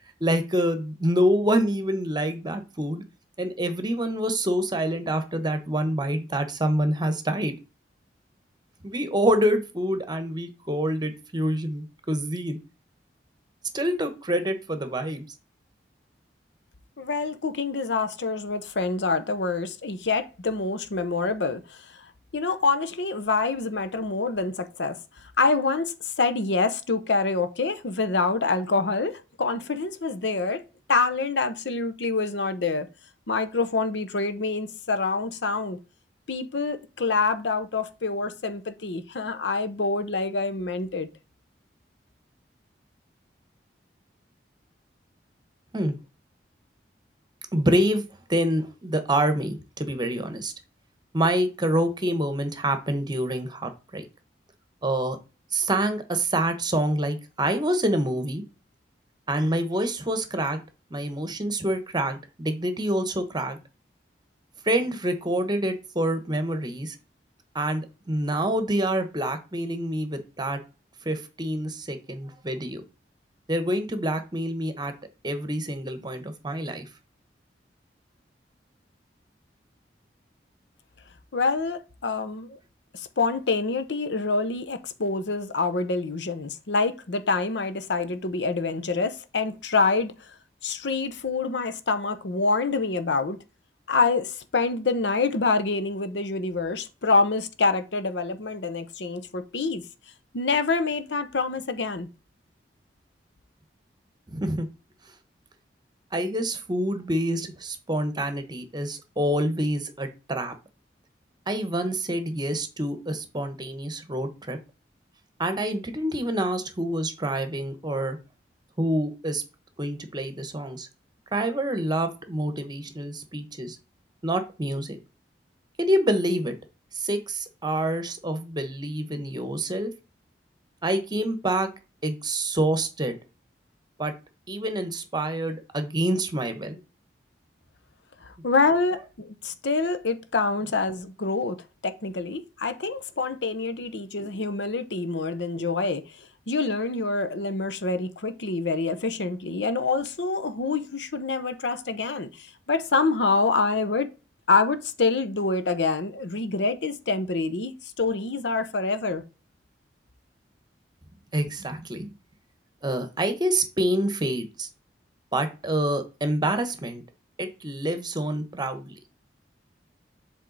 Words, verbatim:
Like uh, no one even liked that food, and everyone was so silent after that one bite that someone has died. We ordered food and we called it fusion cuisine. Still took credit for the vibes. Well, cooking disasters with friends are the worst, yet the most memorable. You know, honestly, vibes matter more than success. I once said yes to karaoke without alcohol. Confidence was there, talent absolutely was not there. Microphone betrayed me in surround sound. People clapped out of pure sympathy. I bowed like I meant it. Hmm. Brave than the army, to be very honest. My karaoke moment happened during heartbreak. Uh, Sang a sad song like I was in a movie, and my voice was cracked, my emotions were cracked, dignity also cracked. Friend recorded it for memories, and now they are blackmailing me with that fifteen second video. They're going to blackmail me at every single point of my life. Well, um, spontaneity really exposes our delusions. Like the time I decided to be adventurous and tried street food my stomach warned me about. I spent the night bargaining with the universe, promised character development in exchange for peace. Never made that promise again. I guess food based spontaneity is always a trap. I once said yes to a spontaneous road trip, and I didn't even ask who was driving or who is going to play the songs. Driver loved motivational speeches, not music. Can you believe it? Six hours of believe in yourself. I came back exhausted, but even inspired against my will. Well, still, it counts as growth, technically. I think spontaneity teaches humility more than joy. You learn your limits very quickly, very efficiently, and also who you should never trust again. But somehow, I would. I would still do it again. Regret is temporary, stories are forever. Exactly. Uh, I guess pain fades, but uh, embarrassment, it lives on proudly.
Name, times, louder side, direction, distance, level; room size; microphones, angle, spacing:
voice 1, 0.2-3.0 3.4-7.6 8.8-12.6 13.7-15.2 45.7-45.9 47.5-50.5 51.1-54.0 54.8-55.2 55.5-58.4 59.3-60.6 60.9-63.6 64.6-67.0 67.5-70.6 71.0-72.8 73.5-74.9 75.2-76.8 104.3-104.7 106.1-110.5 111.5-114.6 115.4-118.2 118.8-119.4 119.8-120.9 121.3-123.8 124.2-125.0 125.8-126.5 126.9-129.9 130.8-131.7 132.0-133.1 134.0-134.1 134.5-136.8 161.3-162.1 162.8-164.7 165.3-167.0 167.4-169.0, right 1 dB, 25° right, 1.0 m, -26 dB
voice 2, 17.0-22.1 22.3-25.0 25.4-30.6 30.9-32.9 33.3-35.8 36.3-41.1 81.3-82.6 82.9-90.3 90.6-93.4 93.9-99.8 100.3-102.1 138.2-141.6 141.8-154.1 154.5-159.2, left 4 dB, 80° left, 0.8 m, -26 dB
7.5 x 3.6 x 4.0 m
head